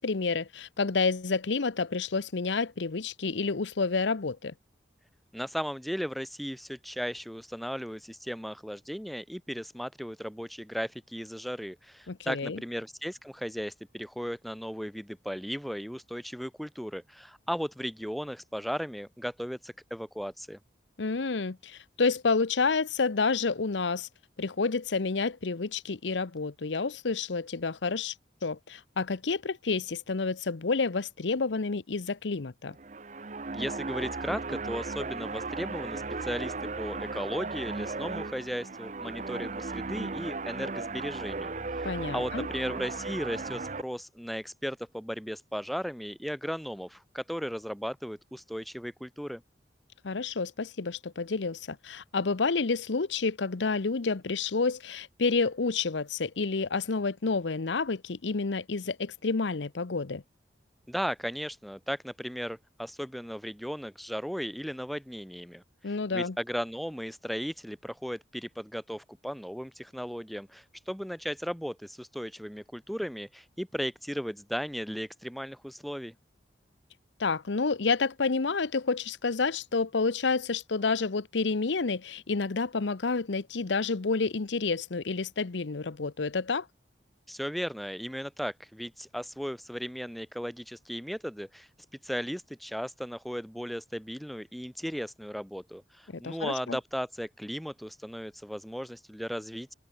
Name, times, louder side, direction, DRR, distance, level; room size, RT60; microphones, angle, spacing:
voice 1, 0.0-4.5 12.1-12.6 21.0-24.1 24.4-28.1 28.4-32.8 41.8-42.5 50.0-60.2 65.8-66.4 77.2-86.7 96.1-96.8, left 4 dB, 85° left, 0.8 m, -29 dB
voice 2, 5.3-20.6 33.5-49.4 60.9-76.1 87.3-91.7 92.0-99.7, equal, ahead, 1.0 m, -36 dB
sound 1, 32.7-43.8, right 3 dB, 40° right, 0.7 m, -36 dB
open air
head